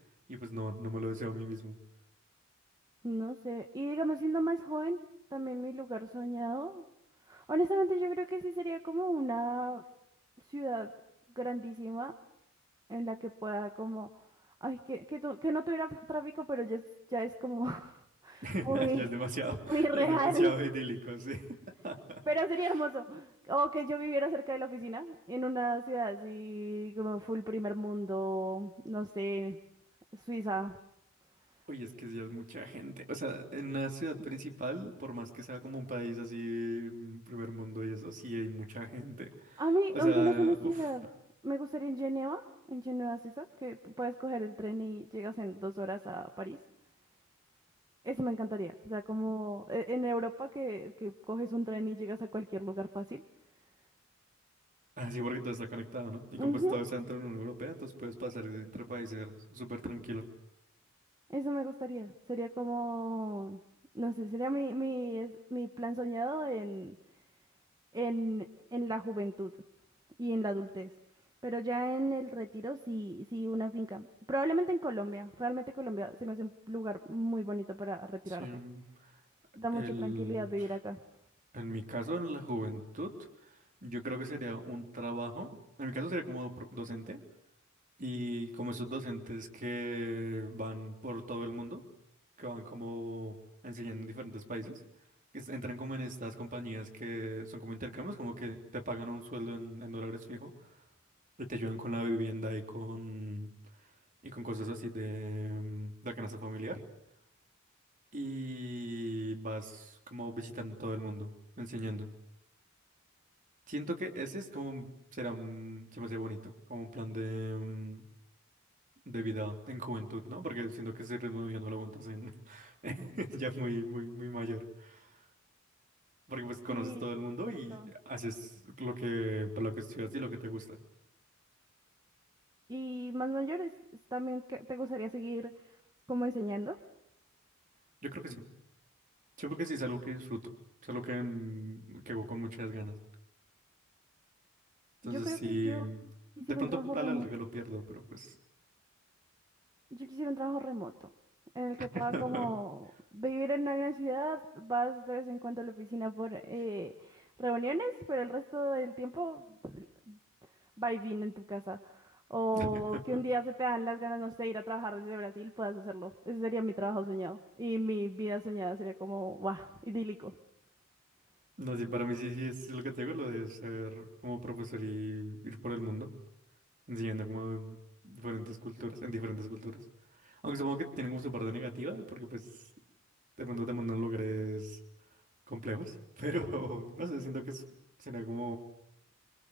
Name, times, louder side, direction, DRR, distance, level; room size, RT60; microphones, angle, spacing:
voice 1, 0.3-1.8 18.4-22.3 31.7-39.6 39.9-40.7 55.0-60.3 78.3-78.8 79.7-80.8 81.5-83.1 83.4-87.2 88.0-91.8 92.4-93.4 93.6-94.8 95.3-100.7 101.4-103.5 104.2-106.8 108.1-111.3 111.6-112.1 113.7-118.1 119.1-125.1 126.3-130.8 138.0-138.4 139.4-140.5 140.8-142.9 145.0-146.0 146.5-148.4 151.8-152.5 162.5-163.0 171.6-176.1 176.9-177.8 178.0-179.8 180.2-182.6 183.4-184.8 185.5-187.6 188.0-188.6, right 1 dB, 40° right, 4 dB, 3.6 m, -38 dB
voice 2, 3.0-5.0 5.3-6.8 7.3-9.8 10.5-10.9 11.4-12.1 12.9-14.1 14.6-16.8 17.1-19.1 19.7-20.5 22.3-29.6 30.1-30.8 39.6-41.0 41.4-46.6 48.0-53.2 56.4-56.8 61.3-63.6 63.9-67.0 67.9-69.5 70.2-70.9 71.4-78.5 79.6-81.0 126.7-127.0 127.7-127.9 132.7-133.7 134.1-135.5 136.1-136.8 145.0-145.8 146.4-147.3 149.9-150.9 151.5-152.8 153.1-160.2 160.8-170.4, right 1 dB, 20° right, 7 dB, 1.2 m, -34 dB
26.5 x 25.5 x 8.2 m, 0.76 s
head